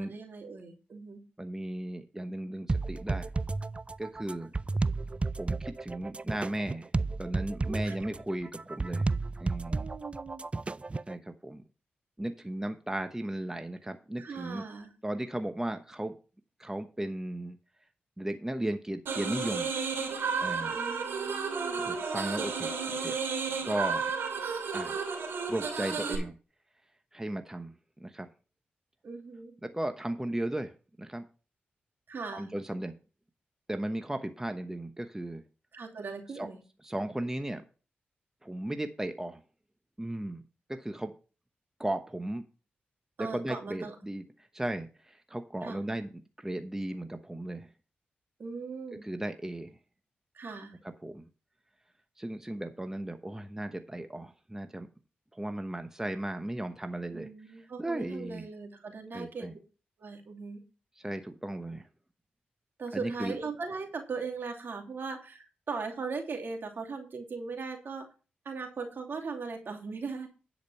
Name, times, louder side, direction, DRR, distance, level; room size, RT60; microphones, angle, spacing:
voice 1, 0.0-1.2 7.7-7.9 9.7-10.5 14.2-14.9 20.7-21.9 29.0-29.5 32.1-32.5 35.7-36.6 43.2-44.0 45.6-45.9 48.4-49.1 50.3-50.8 57.1-59.5 60.0-60.6 62.8-68.1 68.4-70.3, right 4 dB, 65° right, 3 dB, 2.7 m, -39 dB
voice 2, 1.4-3.3 4.0-4.5 5.4-6.9 7.2-9.1 9.4-9.9 11.1-11.6 12.2-14.6 15.0-16.1 16.6-17.6 18.2-19.7 20.4-20.8 21.8-23.2 23.6-24.1 24.7-24.9 25.5-26.3 27.1-28.3 29.6-30.7 31.0-31.3 32.3-32.9 33.7-35.4 36.3-36.5 36.8-37.6 38.4-39.4 40.0-40.4 40.7-41.1 41.8-42.4 43.2-44.2 44.5-46.1 46.4-47.7 49.0-49.8 51.0-51.2 52.2-54.9 55.3-57.3 57.8-58.5 59.1-59.5 61.0-61.9 62.9-63.3, right 1 dB, 10° right, 7 dB, 1.1 m, -36 dB
sound 1, 2.7-11.1, right 3 dB, 30° right, 0.4 m, -32 dB
sound 2, 19.0-26.2, right 5 dB, 80° right, 2.6 m, -32 dB
10.5 x 5.2 x 5.6 m, 0.36 s
supercardioid pair, 45°, 4 cm